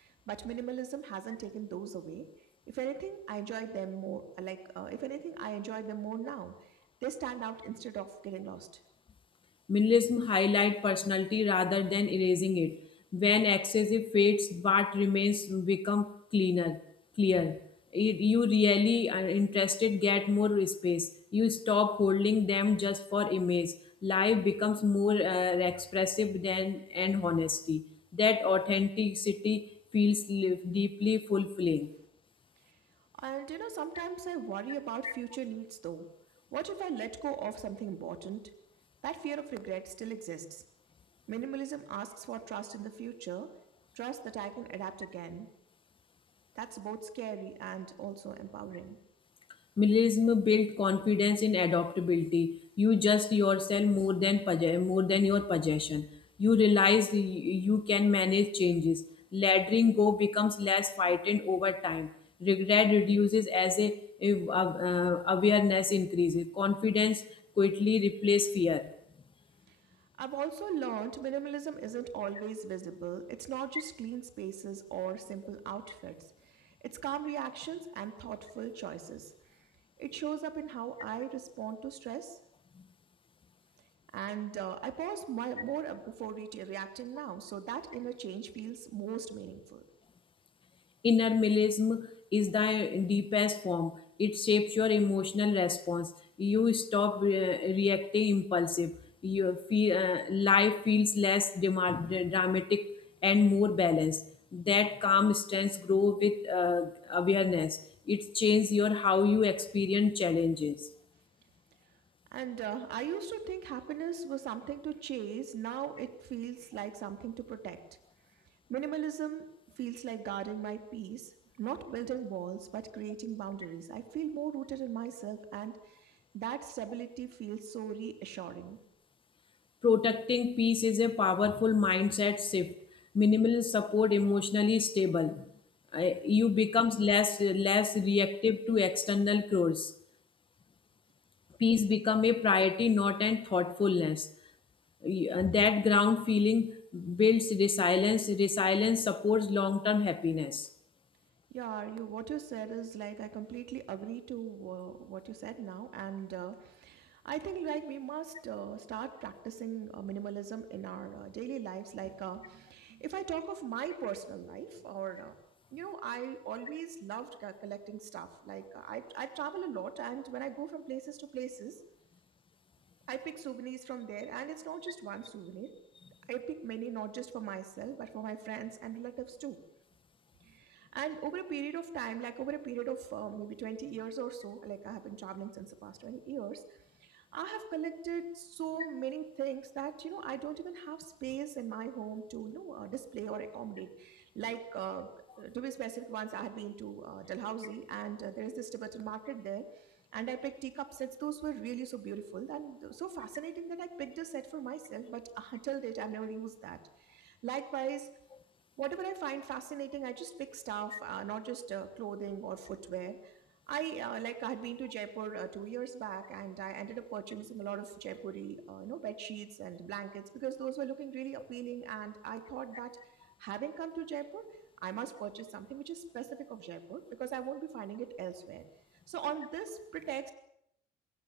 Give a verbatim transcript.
But minimalism hasn't taken those away. If anything, I enjoy them more. Like, uh, if anything, I enjoy them more now. They stand out instead of getting lost. Minimalism highlight personality rather than erasing it. When excessive fades, what remains become cleaner, clear. You you really are interested, get more space. You stop holding them just for image. Life becomes more uh, expressive than and honesty. That authenticity feels li- deeply fulfilling. And you know, sometimes I worry about future needs though. What if I let go of something important? That fear of regret still exists. Minimalism asks for trust in the future, trust that I can adapt again. That's both scary and also empowering. Minimalism built confidence in adaptability. You just yourself more than posse- more than your possession. You realize y- you can manage changes. Letting go becomes less frightened over time. Regret reduces as a, a- uh, awareness increases. Confidence quickly replaces fear. I've also learned minimalism isn't always visible. It's not just clean spaces or simple outfits. It's calm reactions and thoughtful choices. It shows up in how I respond to stress, and uh, I pause my, more before re- reacting now, so that inner change feels most meaningful. Inner minimalism is the deepest form. It shapes your emotional response. You stop re- reacting impulsive. Your feel, uh, life feels less dema- dramatic and more balanced. That calm stance grow with uh, awareness. It changes your how you experience challenges. And uh, I used to think happiness was something to chase. Now it feels like something to protect. Minimalism feels like guarding my peace, not building walls, but creating boundaries. I feel more rooted in myself, and that stability feels so reassuring. Protecting peace is a powerful mindset shift. Minimal support emotionally stable. Uh, you becomes less less reactive to external cues. Peace become a priority, not an thoughtfulness. Uh, That ground feeling builds resilience. Resilience supports long-term happiness. Yeah, you what you said is like I completely agree to uh, what you said now, and uh, I think like we must uh, start practicing uh, minimalism in our uh, daily lives. Like, uh, if I talk of my personal life, or uh, you know, I always loved co- collecting stuff. Like, uh, I I travel a lot, and when I go from places to places, I pick souvenirs from there, and it's not just one souvenir. I pick many, not just for myself, but for my friends and relatives too. And over a period of time, like over a period of uh, maybe twenty years or so, like I have been traveling since the past twenty years, I have collected so many things that, you know, I don't even have space in my home to, you know, uh, display or accommodate. Like, uh, to be specific, once I had been to uh, Dalhousie, and uh, there is this Tibetan market there. And I picked teacup sets. Those were really so beautiful and so fascinating that I picked a set for myself. But until date, I've never used that. Likewise, whatever I find fascinating, I just pick stuff, uh, not just uh, clothing or footwear. I uh, like I had been to Jaipur uh, two years back, and I ended up purchasing a lot of Jaipuri, uh, you know, bed sheets and blankets because those were looking really appealing. And I thought that having come to Jaipur, I must purchase something which is specific of Jaipur because I won't be finding it elsewhere. So on this pretext,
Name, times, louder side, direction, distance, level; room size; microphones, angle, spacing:
voice 1, 0.0-2.3 2.7-6.5 7.0-8.7 33.2-36.1 36.5-38.4 39.0-40.6 41.3-43.5 44.0-45.5 46.5-49.0 70.2-76.1 76.4-79.3 80.0-82.4 84.1-89.8 112.3-117.8 118.7-119.4 119.8-121.3 121.6-128.8 151.5-165.3 165.7-171.7 173.1-175.7 176.3-179.6 180.5-186.6 187.0-195.1 195.4-199.6 200.1-206.8 207.1-208.1 208.8-213.3 213.7-222.9 223.4-224.4 224.8-228.6 229.1-230.3, right 10 dB, 75° right, 3.2 m, -39 dB
voice 2, 9.7-12.8 13.1-16.8 17.2-17.6 17.9-23.8 24.0-27.8 28.1-29.7 29.9-31.9 35.0-35.1 49.8-56.1 56.4-59.0 59.3-62.1 62.4-67.2 67.6-68.9 91.0-96.1 96.4-99.0 99.2-102.9 103.2-104.2 104.5-110.9 129.8-132.7 133.1-135.4 135.9-139.9 141.6-144.3 145.0-150.7 210.9-211.0, left 5 dB, 30° left, 1.5 m, -27 dB
25.5 x 21.5 x 7.4 m
cardioid pair, 110°, 17 cm